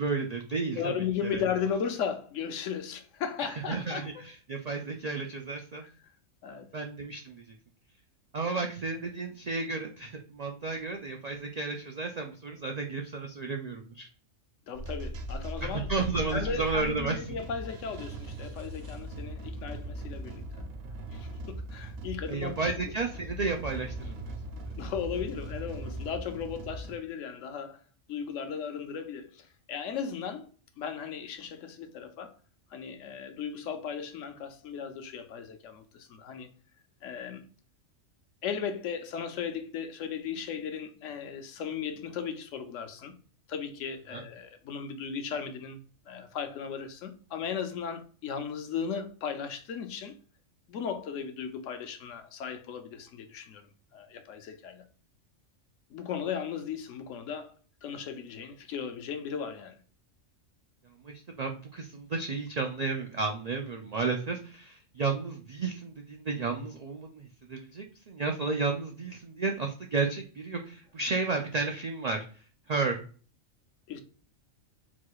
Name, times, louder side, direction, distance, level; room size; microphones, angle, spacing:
voice 1, 0.0-0.9 1.2-1.4 3.4-5.8 6.7-7.5 8.3-14.1 15.6-17.4 22.3-24.3 24.7-24.8 44.1-44.2 61.0-73.0, right 4 dB, 90° right, 0.3 m, -32 dB
voice 2, 0.8-4.1 5.8-5.9 6.4-6.7 14.7-15.9 16.3-20.7 21.1-22.6 24.8-27.8 28.1-30.5 30.8-32.3 32.7-36.5 37.0-37.4 38.4-43.2 43.5-45.8 46.1-50.2 50.7-53.7 53.9-54.9 55.9-57.5 57.8-59.8 73.9-74.0, left 7 dB, 70° left, 1.0 m, -36 dB
sound 1, 14.7-27.0, right 1 dB, 55° right, 0.8 m, -39 dB
4.0 x 2.3 x 4.5 m
omnidirectional pair, 1.4 m